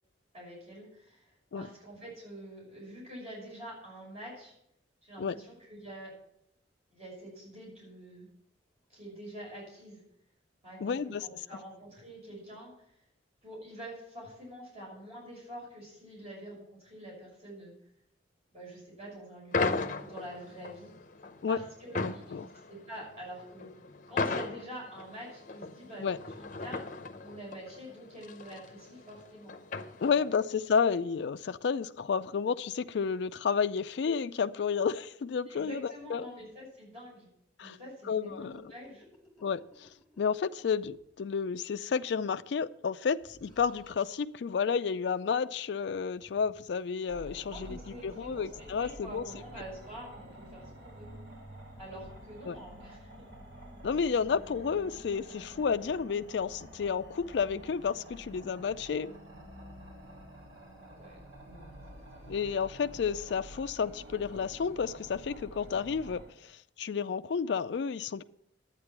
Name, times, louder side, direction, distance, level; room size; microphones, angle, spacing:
voice 1, 0.3-4.5 5.0-6.1 6.9-8.3 8.9-10.0 10.6-12.8 13.4-17.7 18.5-20.9 21.5-23.7 24.1-26.8 27.2-29.6 30.1-30.3 35.5-37.3 37.6-39.0 47.5-51.1 51.8-53.3 60.9-62.2, equal, 35° right, 6.0 m, -46 dB
voice 2, 10.8-11.2 21.4-21.6 22.0-22.5 26.0-26.2 30.0-36.3 37.6-37.8 38.1-38.7 39.4-39.9 40.2-49.3 52.5-52.6 53.8-59.1 62.3-68.2, left 6 dB, 70° left, 0.4 m, -31 dB
sound 1, 19.5-30.5, left 3 dB, 45° left, 0.7 m, -37 dB
sound 2, 38.3-40.6 40.9-41.0 43.2-44.4 46.2-46.7, left 1 dB, ahead, 2.1 m, -59 dB
sound 3, 47.1-66.3, equal, 70° right, 3.2 m, -49 dB
10.5 x 9.0 x 5.8 m
head